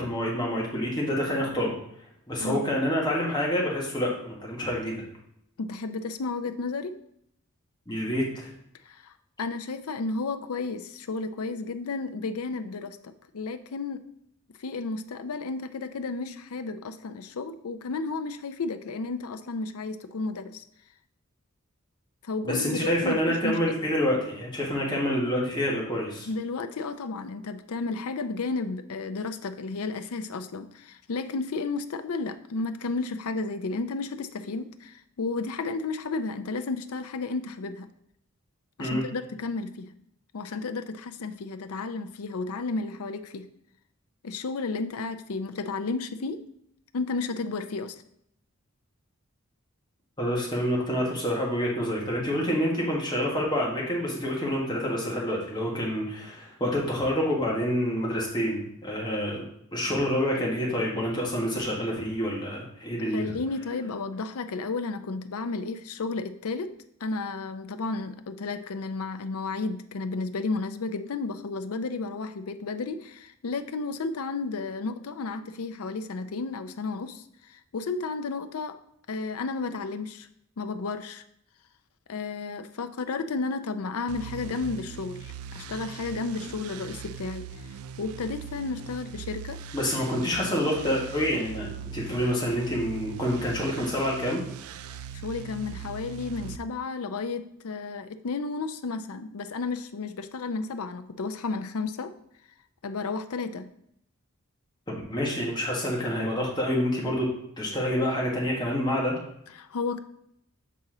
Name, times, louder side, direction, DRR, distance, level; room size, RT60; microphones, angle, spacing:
voice 1, 0.0-1.7 2.3-5.0 7.9-8.5 22.4-26.3 38.8-39.0 50.2-59.4 59.7-63.2 89.7-91.7 91.9-94.4 104.9-107.3 107.6-109.1, equal, 20° left, -3 dB, 1.5 m, -27 dB
voice 2, 2.4-2.7 5.6-6.9 8.9-9.1 9.4-14.1 14.6-20.6 22.2-23.8 26.3-37.9 38.8-39.9 40.3-43.5 44.2-46.4 46.9-48.0 63.1-66.7 67.0-78.7 79.1-80.3 80.6-81.2 82.1-87.5 88.0-89.6 95.2-102.1 102.8-103.7 109.6-110.0, left 3 dB, 85° left, 9 dB, 0.5 m, -32 dB
sound 1, 84.1-96.6, right 7 dB, 85° right, 0.3 m, -40 dB
7.4 x 4.2 x 3.8 m, 0.74 s
head